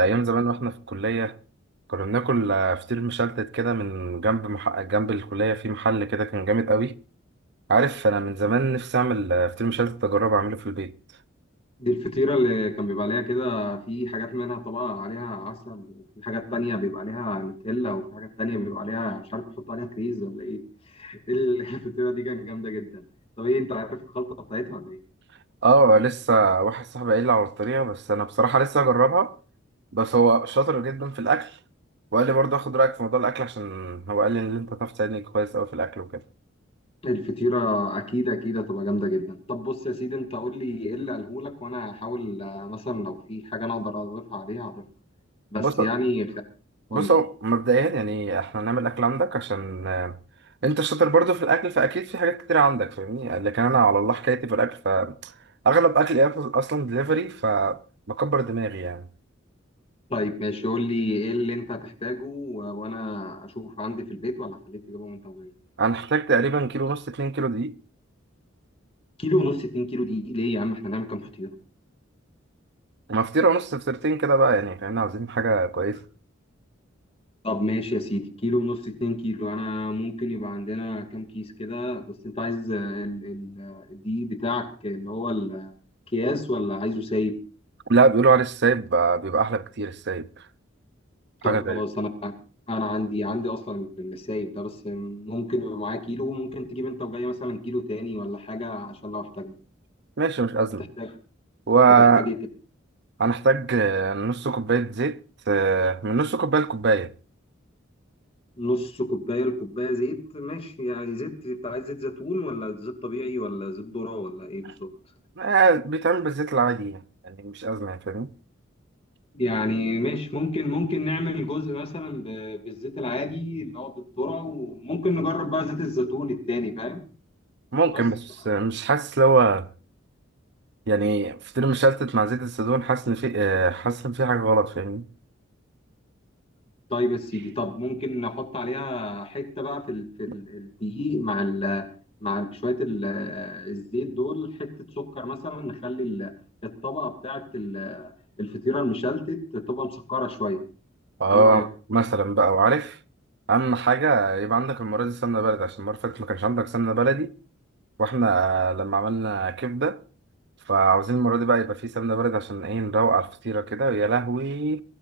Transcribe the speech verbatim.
ايام زمان واحنا في الكليه كنا بناكل آه، فطير مشلتت كده من جنب مح... جنب الكليه في محل كده كان جامد قوي. عارف انا من زمان نفسي اعمل آه، فطير مشلتت اجرب اعمله في البيت. دي الفطيرة اللي كان بيبقى عليها كده، في حاجات منها طبقة عليها عسل، وفي حاجات تانية بيبقى عليها نوتيلا، وفي حاجات تانية بيبقى عليها مش عارف يحط عليها كريز ولا ايه. الفطيرة دي كانت جامدة جدا. طب ايه، انت عارف الخلطة بتاعتها ولا ايه؟ اه لسه واحد صاحبي قايل لي على الطريقه، بس انا بصراحه لسه اجربها. بس هو شاطر جدا في الاكل، وقال لي برضه اخد رايك في موضوع الاكل عشان هو قال لي ان انت تعرف تساعدني كويس قوي في الاكل وكده. الفطيرة أكيد أكيد هتبقى جامدة جدا. طب بص يا سيدي، أنت قول لي إيه اللي قاله لك وأنا هحاول، آه، مثلا لو في حاجة أنا أقدر أضيفها عليها أضيفها. بص بس يعني خ- قول بص لي. هو مبدئيا يعني احنا هنعمل اكل عندك عشان آه، انت شاطر برضه في الاكل، فاكيد في حاجات كتير عندك فاهمني، لكن انا على الله حكايتي في الاكل، فاغلب اكلي اصلا دليفري فبكبر دماغي يعني. طيب ماشي، قول لي إيه اللي أنت هتحتاجه و- وأنا أشوف عندي في البيت ولا هخليك تجيبه من تموين. هنحتاج تقريبا كيلو ونص اتنين كيلو دقيق. كيلو ونص اتنين كيلو دي ليه يا عم؟ احنا هنعمل كام فطيرة؟ وما فطيرة ونص فطيرتين كده بقى يعني، فاحنا عاوزين حاجة كويسة. طب ماشي يا سيدي، كيلو ونص اتنين كيلو، انا ممكن يبقى عندنا كام كيس كده؟ بس انت عايز ال- ال- الدقيق بتاعك اللي هو الأكياس ولا عايزه سايب؟ لا بيقولوا عليه السايب بقى- بيبقى أحلى بكتير السايب. حاجة طب زي. خلاص، انا انا عندي عندي اصلا السايب ده، بس ممكن يبقى معاه كيلو، ممكن تجيب انت وجاي مثلا كيلو تاني ولا حاجة عشان لو احتاجنا. ماشي مش أزمة. هتحتاج هتحتاج ايه وهنحتاج تاني؟ آه، نص كوباية زيت، آه، من نص كوباية لكوباية. نص كوباية لكوباية زيت، ماشي. يعني زيت، انت عايز زيت زيتون ولا زيت طبيعي ولا زيت ذرة ولا ايه بالظبط؟ آه، بيتعمل بالزيت العادي يعني يعني مش أزمة يعني فاهمني. يعني ماشي، ممكن ممكن نعمل جزء مثلا ب- بالزيت العادي اللي هو بالذرة، وممكن نجرب بقى زيت الزيتون التاني، فاهم؟ ممكن بس بس مش حاسس لو هو يعني فطير مشلتت مع زيت الزيتون، حاسس إن في آه، حاسس إن في حاجة غلط فاهمني. طيب يا سيدي، طب ممكن نحط عليها حتة بقى في ال- في ال- الدقيق مع ال مع شوية ال- الزيت دول، حتة سكر مثلا، نخلي ال- الطبقة بتاعت ال- الفطيرة المشلتت تبقى مسكرة شوية. ايه رأيك؟ اه مثلا بقى، وعارف اهم حاجه يبقى عندك المره دي سمنه بلدي، عشان المره اللي فاتت ما كانش عندك سمنه بلدي، واحنا آه، لما عملنا كبده. فعاوزين المره دي بقى يبقى فيه سمنه بلدي عشان ايه نروق على الفطيره كده، يا لهوي.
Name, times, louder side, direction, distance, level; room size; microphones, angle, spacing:
voice 1, 0.0-1.3 1.9-6.9 7.7-10.9 25.6-29.3 29.9-31.5 32.1-36.2 45.6-45.9 46.9-50.2 50.6-55.3 55.6-57.8 58.1-59.0 65.8-67.7 73.1-76.0 87.9-90.3 91.4-91.8 100.2-100.8 101.7-102.3 103.2-105.2 105.5-107.1 115.4-118.3 127.7-128.2 128.5-129.7 130.9-135.0 151.2-153.0 153.5-157.3 158.0-160.0 160.7-164.8, right 4 dB, 60° right, 0.8 m, -22 dB
voice 2, 11.8-20.6 20.9-23.0 23.4-25.0 37.0-44.8 45.5-46.3 46.9-47.1 60.1-65.5 69.2-71.5 77.4-85.7 86.1-87.3 91.4-92.3 92.7-99.6 101.0-101.1 102.2-102.3 108.6-114.9 119.3-127.0 127.9-128.0 136.9-141.9 142.2-144.7 145.0-146.3 146.6-150.6 151.3-151.6, left 1 dB, 30° left, 2.7 m, -29 dB
23.0 x 17.0 x 2.6 m
head